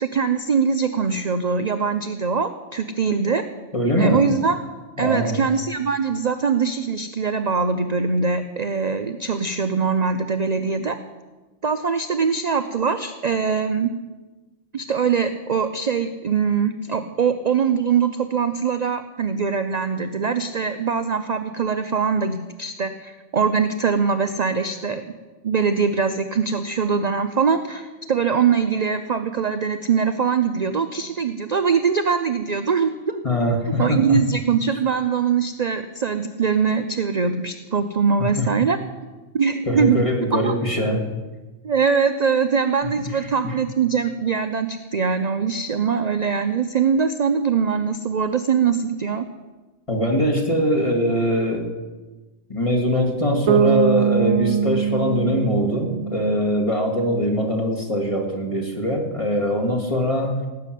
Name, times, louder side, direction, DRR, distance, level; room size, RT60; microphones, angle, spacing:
voice 1, 0.0-3.4 4.0-4.6 5.0-11.0 11.6-13.9 14.7-25.0 25.4-33.2 33.8-38.8 39.3-40.0 40.3-40.5 41.6-49.2, right 6 dB, 40° right, 8 dB, 0.6 m, -22 dB
voice 2, 3.7-4.3 5.0-5.4 33.2-34.2 38.4-38.5 39.7-41.0 49.9-51.7 52.5-60.4, equal, 25° left, 1 dB, 2.3 m, -22 dB
Bass guitar, 53.5-57.3, right 9 dB, 70° right, 1.0 m, -22 dB
18.0 x 6.7 x 9.3 m, 1.2 s
omnidirectional pair, 1.4 m